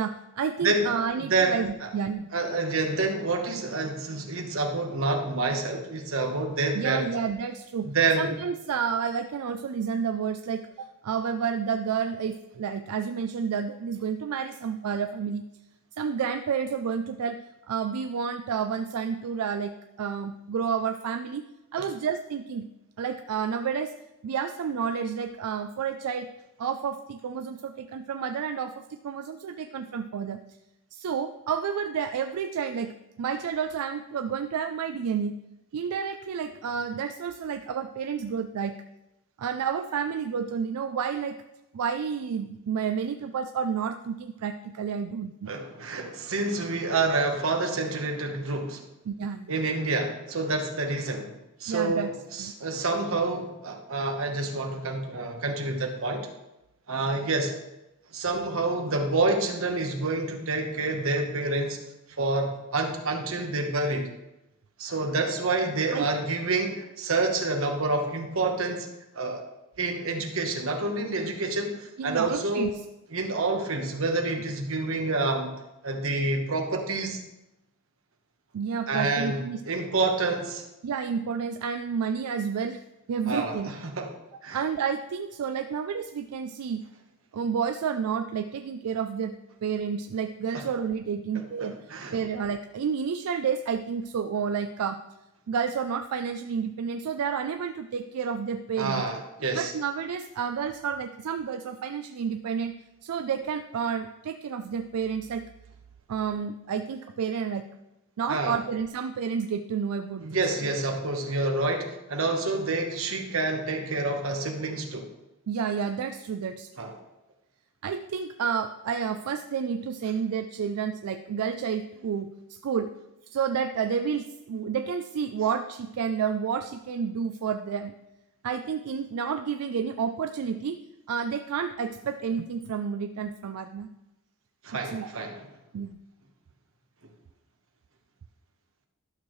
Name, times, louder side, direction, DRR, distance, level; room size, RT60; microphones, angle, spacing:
voice 1, 0.0-2.3 6.7-15.4 16.0-17.4 17.7-21.4 21.7-22.6 23.0-23.9 24.2-26.3 26.6-30.4 30.9-32.9 33.2-35.4 35.7-38.8 39.4-41.4 41.7-45.5 49.1-49.5 51.7-52.1 52.4-52.5 65.9-66.1 72.0-72.7 78.5-79.6 80.8-82.8 83.1-83.7 84.5-86.8 87.3-89.3 89.6-91.8 92.1-95.0 95.5-99.0 99.5-102.7 103.0-105.4 106.1-107.7 108.2-110.7 115.5-116.7 117.8-122.9 123.3-127.9 128.4-130.8 131.1-133.9 134.8-135.1 135.7-136.0, right 7 dB, 85° right, 8 dB, 0.4 m, -30 dB
voice 2, 1.2-1.9 2.3-7.1 7.8-8.3 21.8-21.9 45.5-48.8 49.5-51.3 51.6-56.3 56.9-57.5 58.1-61.8 62.2-64.1 64.8-68.9 69.1-69.4 69.8-72.7 73.1-75.5 75.8-77.2 78.9-80.6 83.3-84.1 84.4-84.6 90.5-90.6 91.6-92.2 98.8-99.7 108.3-108.6 110.2-115.1 116.8-116.9 134.6-135.5, right 3 dB, 65° right, 3 dB, 1.1 m, -28 dB
12.0 x 6.3 x 3.1 m, 0.94 s
head